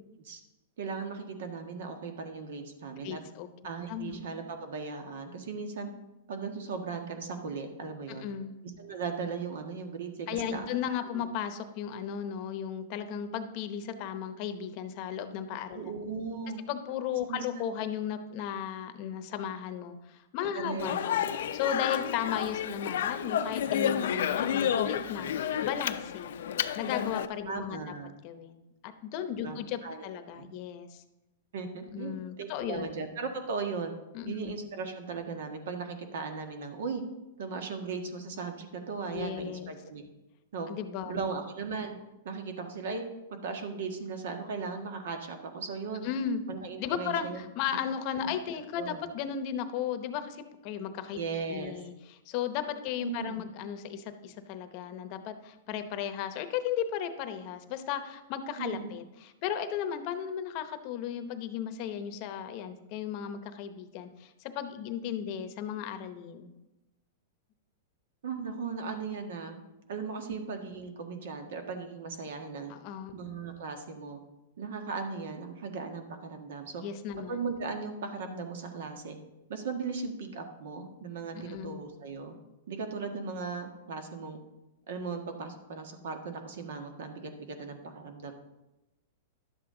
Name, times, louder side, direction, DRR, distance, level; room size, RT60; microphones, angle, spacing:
voice 1, 0.8-3.2 3.6-5.9 6.3-8.2 8.8-10.6 11.1-11.2 15.7-16.6 17.3-17.4 20.5-21.0 22.7-22.8 27.5-28.1 29.4-30.1 30.3-30.5 31.5-33.9 34.2-37.0 37.4-40.0 40.5-40.7 41.0-42.0 42.2-43.0 43.4-46.1 46.5-47.4 47.7-47.8 48.2-48.3 48.8-49.0 51.1-51.8 53.0-53.4 58.6-58.9 68.2-69.6 69.9-72.7 73.1-74.2 74.6-76.8 77.3-79.2 79.5-82.3 82.7-84.4 84.9-88.3, right 4 dB, 70° right, 5 dB, 1.5 m, -37 dB
voice 2, 3.0-3.5 3.9-4.2 8.1-8.5 10.3-15.8 16.7-21.2 21.5-26.3 26.7-27.9 28.2-31.0 31.9-32.9 34.1-34.5 39.1-39.7 40.7-41.2 46.0-46.4 46.8-51.2 51.5-66.5 72.7-73.1 76.8-77.3 81.3-81.8, left 9 dB, 45° left, 9 dB, 0.8 m, -35 dB
Speech, 20.8-27.3, left 9 dB, 75° left, 0.6 m, -30 dB
11.5 x 7.9 x 3.8 m, 0.99 s
hypercardioid pair, 145°, 0 cm